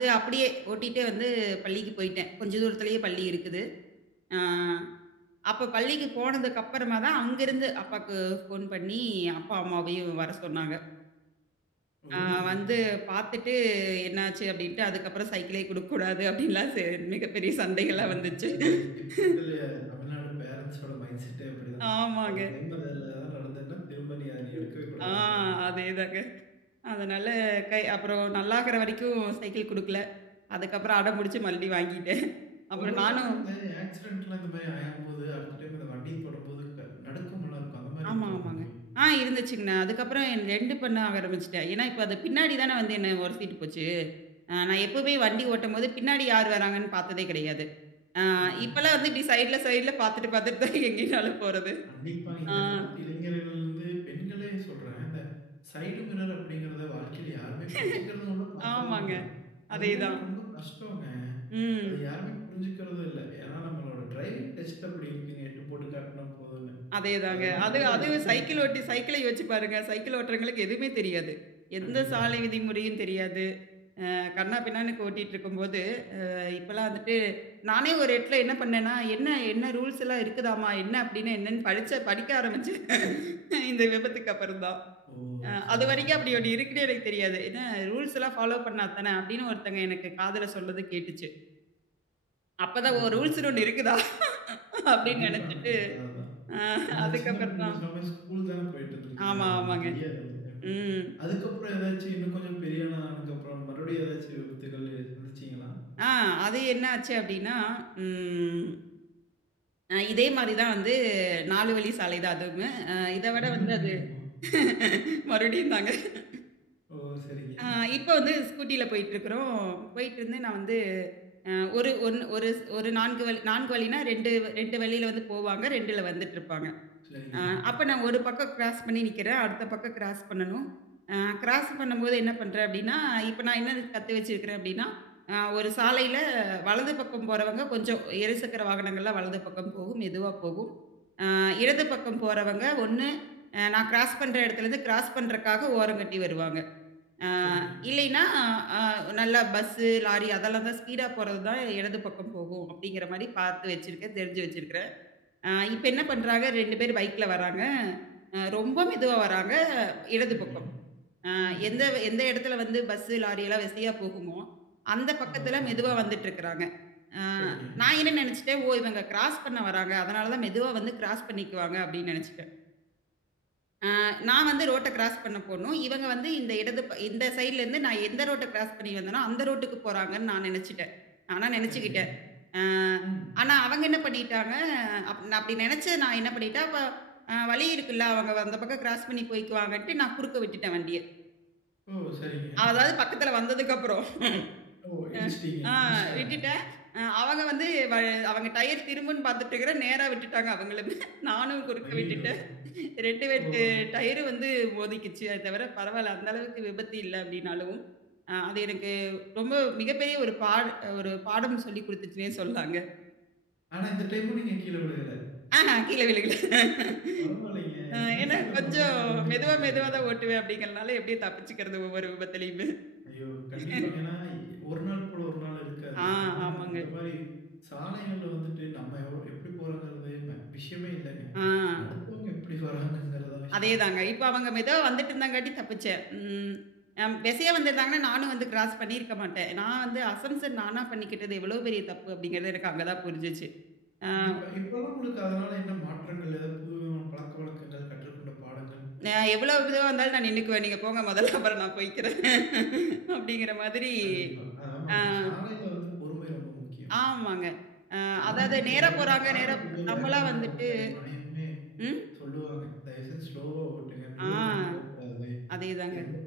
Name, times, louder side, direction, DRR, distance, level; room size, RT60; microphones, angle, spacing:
voice 1, 0.0-3.7 4.3-4.9 5.4-10.8 12.1-18.8 19.1-19.4 21.8-22.5 24.5-24.7 25.0-26.3 26.8-30.1 30.5-32.3 32.7-33.5 38.0-38.7 39.0-44.1 44.5-47.7 48.1-51.8 52.5-52.9 57.7-58.1 58.6-59.3 59.7-60.2 61.5-62.0 66.9-71.4 71.7-73.6 74.0-77.4 77.6-84.8 85.4-91.3 92.6-95.9 96.5-97.8 99.2-99.9 100.6-101.2 106.0-108.8 109.9-114.0 114.4-116.2 117.6-121.1 121.4-126.7 127.3-130.7 131.1-134.9 135.3-140.7 141.2-143.2 143.5-146.6 147.2-154.9 155.4-158.0 158.3-160.5 161.2-164.5 164.9-166.7 167.1-172.3 173.8-180.9 181.3-182.1 182.5-183.0 183.4-186.9 187.3-191.0 192.6-194.5 195.1-195.4 195.6-196.6 196.9-202.4 202.7-207.8 208.3-212.9 215.5-217.4 217.9-222.8 223.6-223.9 226.0-226.9 231.3-231.8 233.5-236.6 237.0-243.5 244.0-244.4 249.0-254.3 254.9-255.4 256.9-257.6 257.9-259.6 259.9-261.0 261.8-262.1 264.2-264.8 265.5-266.1, right 5 dB, 40° right, 10 dB, 0.3 m, -29 dB
voice 2, 12.0-12.5 17.9-18.1 18.5-21.8 22.2-25.6 32.7-38.7 48.4-48.8 51.9-55.2 55.6-59.2 59.7-61.3 61.8-66.7 67.3-68.6 71.8-72.3 85.1-86.4 92.9-93.2 95.0-96.3 96.8-100.7 101.2-105.8 113.3-114.2 116.9-117.7 127.0-127.5 147.4-147.7 160.3-160.7 161.4-161.7 165.2-165.8 167.3-167.8 181.7-182.0 183.0-183.3 191.9-192.7 194.8-196.3 201.8-202.4 203.3-203.7 213.7-215.2 217.1-220.0 223.0-227.2 227.6-231.3 231.7-233.6 244.1-248.9 254.0-256.9 258.1-261.6 262.2-265.4 265.9-266.2, equal, 55° left, -2 dB, 1.6 m, -37 dB
6.3 x 6.0 x 3.4 m, 1.0 s
head